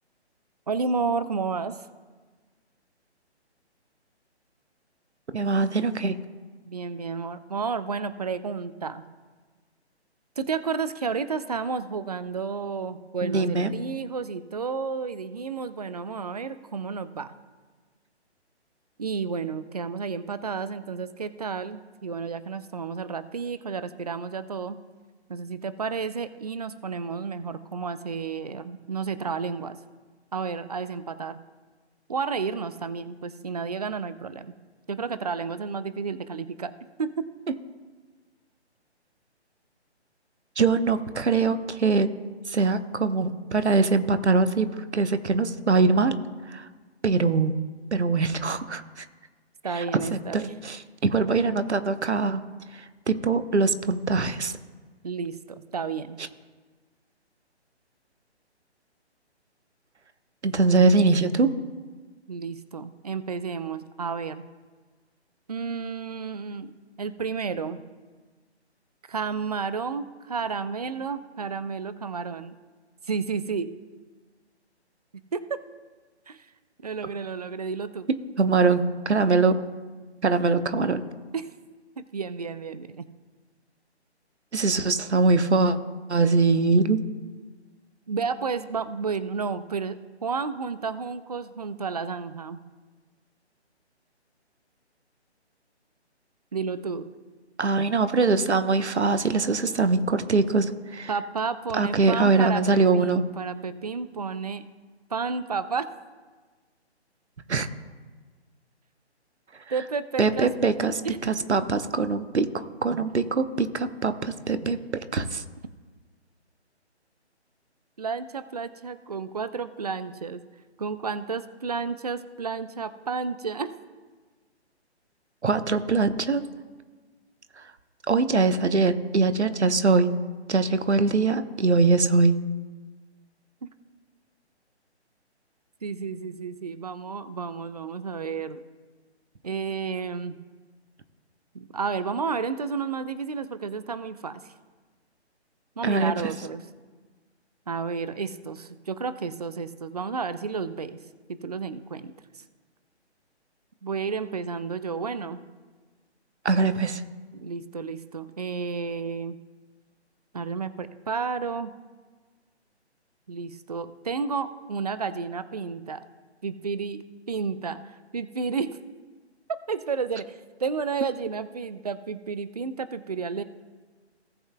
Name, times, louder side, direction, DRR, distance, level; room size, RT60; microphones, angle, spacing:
voice 1, 0.7-1.8 6.7-9.0 10.4-17.3 19.0-24.8 25.3-29.8 30.3-31.4 32.1-34.5 34.9-36.7 37.0-37.3 49.6-50.5 55.0-56.2 62.3-64.4 65.5-66.7 67.0-67.8 69.1-72.6 73.0-73.7 75.3-75.6 76.3-76.4 76.8-78.1 81.3-81.5 82.0-83.1 88.1-92.6 96.5-97.1 101.1-104.6 105.1-105.9 109.7-110.5 111.0-111.2 118.0-120.4 120.8-123.7 133.6-133.7 135.8-138.6 139.4-140.4 141.5-144.5 145.8-146.6 147.7-151.0 151.4-152.1 153.8-155.4 157.3-159.4 160.3-161.7 163.3-166.0 166.4-168.8 169.5-173.4, right 5 dB, 35° right, 13 dB, 0.4 m, -31 dB
voice 2, 5.3-6.2 13.2-13.7 40.6-42.1 42.5-46.2 46.5-46.7 47.0-47.5 47.9-49.0 49.7-49.8 50.1-52.4 52.7-54.5 60.4-61.5 78.4-79.6 80.2-81.0 84.5-85.8 86.1-87.0 97.6-101.1 101.7-103.2 107.5-107.7 110.2-115.4 125.4-126.4 127.6-127.7 128.1-130.1 130.5-132.4 145.8-146.1 156.4-157.0, right 4 dB, 75° right, 11 dB, 0.9 m, -22 dB
18.0 x 7.9 x 2.2 m, 1.4 s
figure-of-eight pair, 145°, 34 cm